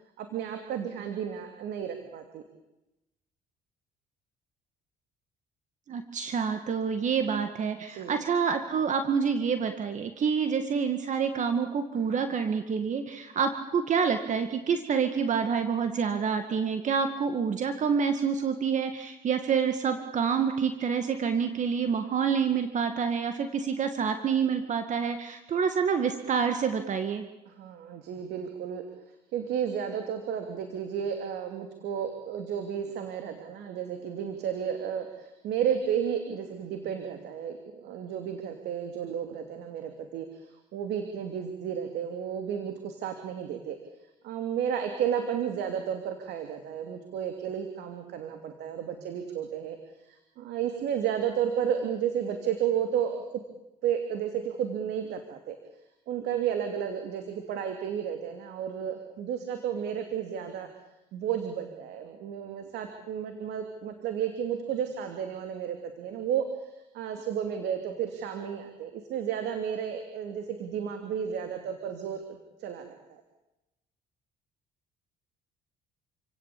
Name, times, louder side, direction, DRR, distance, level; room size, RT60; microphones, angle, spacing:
voice 1, 0.2-2.4 7.9-8.1 12.1-12.2 27.5-28.8 29.3-43.7 44.2-49.8 50.1-53.2 53.8-55.6 56.1-60.7 61.1-66.5 66.9-72.2 72.6-73.2, right 8 dB, 80° right, 6 dB, 2.9 m, -32 dB
voice 2, 5.9-27.2, right 6 dB, 45° right, 7 dB, 2.2 m, -27 dB
28.5 x 17.5 x 8.7 m, 0.95 s
cardioid pair, 110°, 17 cm